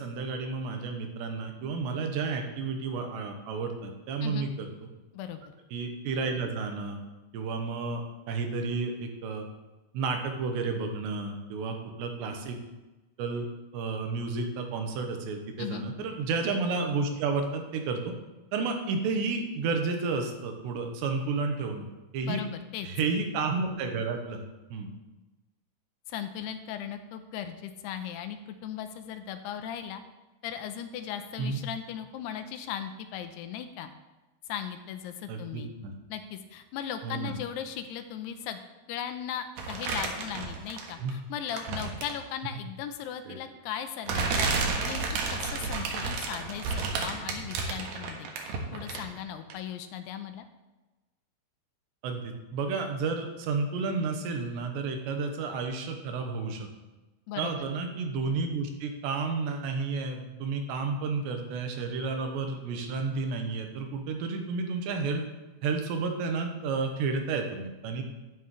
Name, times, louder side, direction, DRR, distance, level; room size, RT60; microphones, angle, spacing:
voice 1, 0.0-4.7 5.7-7.0 7.3-8.0 8.3-9.5 9.9-12.6 13.2-13.5 13.7-18.1 18.5-21.9 22.1-22.4 22.8-24.9 31.4-31.6 35.3-35.9 37.0-37.4 41.0-41.1 52.0-56.7 57.4-65.3 65.6-68.1, right 4 dB, 85° right, 4 dB, 3.3 m, -31 dB
voice 2, 22.2-22.9 26.1-30.0 30.4-33.9 34.5-35.7 36.1-38.6 38.9-48.3 48.7-50.5 57.3-57.5, left 9 dB, 80° left, 8 dB, 2.6 m, -37 dB
sound 1, 39.6-41.1 41.5-42.3 43.3-43.4 44.1-49.2 49.5-49.6, right 4 dB, 70° right, 3.0 m, -31 dB
11.0 x 11.0 x 3.2 m, 1.1 s
omnidirectional pair, 4.9 m